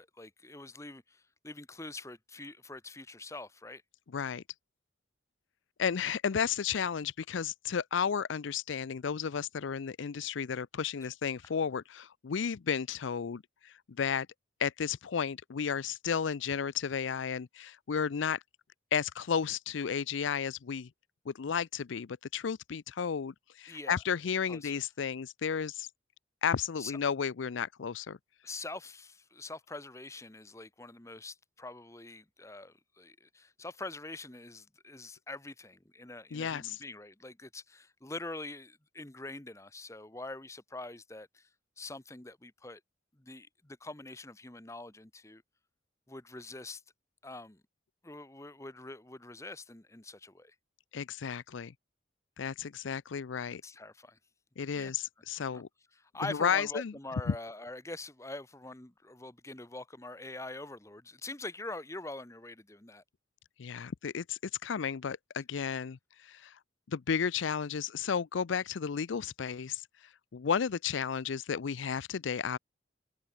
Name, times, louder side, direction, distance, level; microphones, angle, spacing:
voice 1, 0.0-3.8 11.0-11.1 23.6-24.0 24.5-24.8 26.8-27.0 28.4-41.5 41.8-42.8 43.2-45.4 46.1-46.8 47.2-47.6 48.0-50.5 53.6-54.2 54.8-54.9 55.5-55.6 56.0-63.0, left 2 dB, 15° left, 1.1 m, -44 dB
voice 2, 4.1-4.4 5.8-14.3 14.6-18.4 18.9-20.9 21.3-25.9 26.4-28.2 36.3-36.8 50.9-51.7 52.4-53.6 54.6-55.7 56.3-56.9 57.3-57.4 63.6-66.6 66.9-69.8 70.3-72.6, left 7 dB, 75° left, 0.5 m, -33 dB
head